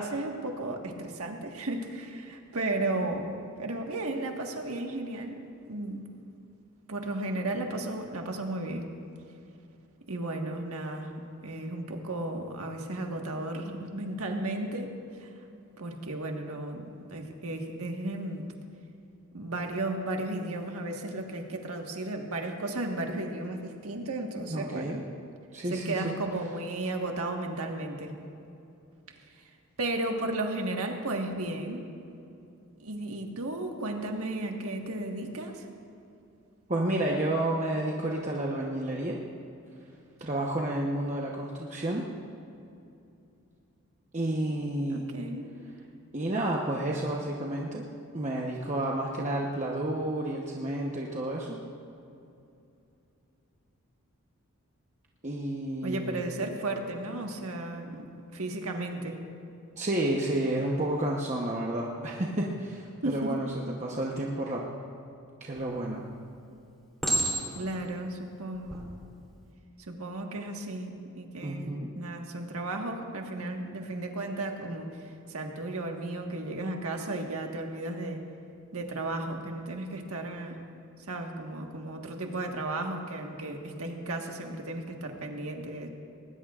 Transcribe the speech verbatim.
Es un poco estresante, pero, pero bien, la paso bien, genial. Por lo general la paso, la paso muy bien. Y bueno, nada, es un poco a veces agotador mentalmente, porque bueno, no, es, es, es en varios, varios idiomas a veces lo que hay que traducir, varias cosas en varios idiomas distintos, entonces okay. bueno, sí, se sí, queda sí. como muy agotado mentalmente. Pero por lo general, pues bien. ¿Y, y tú? Cuéntame a qué te dedicas. Pues mira, yo me dedico ahorita a la albañilería. Trabajo en el mundo de la construcción. Y, okay. y nada, pues eso básicamente. Me dedico a más que nada al pladur y el cemento y todo eso. Y... Oye, pero de ser fuerte, ¿no? O sea, físicamente. Sí, sí, es un poco cansón, la verdad. Pero bueno, se te pasa el tiempo rápido, que es lo bueno. Claro, supongo. Supongo que es así. Y que, uh-huh. nada, son trabajos, al final, de fin de cuentas, como sea el tuyo o el mío, que llegas a casa y ya te olvidas de, de trabajo, que no tienes que estar, ¿sabes? Como, como otro tipo de trabajo, que aunque estés en casa siempre tienes que estar pendiente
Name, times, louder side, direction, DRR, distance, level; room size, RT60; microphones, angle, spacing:
voice 1, 0.0-6.1 6.9-8.9 10.1-11.1 11.4-15.3 15.8-18.5 19.3-25.0 25.7-28.2 29.8-31.8 32.8-35.7 44.9-45.5 55.8-58.1 58.3-59.2 63.0-63.3 67.5-68.8 69.8-78.2 78.7-80.6 81.1-85.9, right 2 dB, 75° right, 2 dB, 1.5 m, -34 dB
voice 2, 24.5-25.0 25.5-26.1 36.7-39.2 40.2-42.1 44.1-45.1 46.1-47.8 48.1-51.6 55.2-56.2 59.7-64.7 65.4-66.0 71.4-71.9, right 1 dB, 30° right, -2 dB, 0.9 m, -30 dB
Chink clink, 65.5-66.0 67.0-67.8 68.5-68.8, right 1 dB, ahead, 3.2 m, -29 dB
20.0 x 19.5 x 2.4 m, 2.7 s
head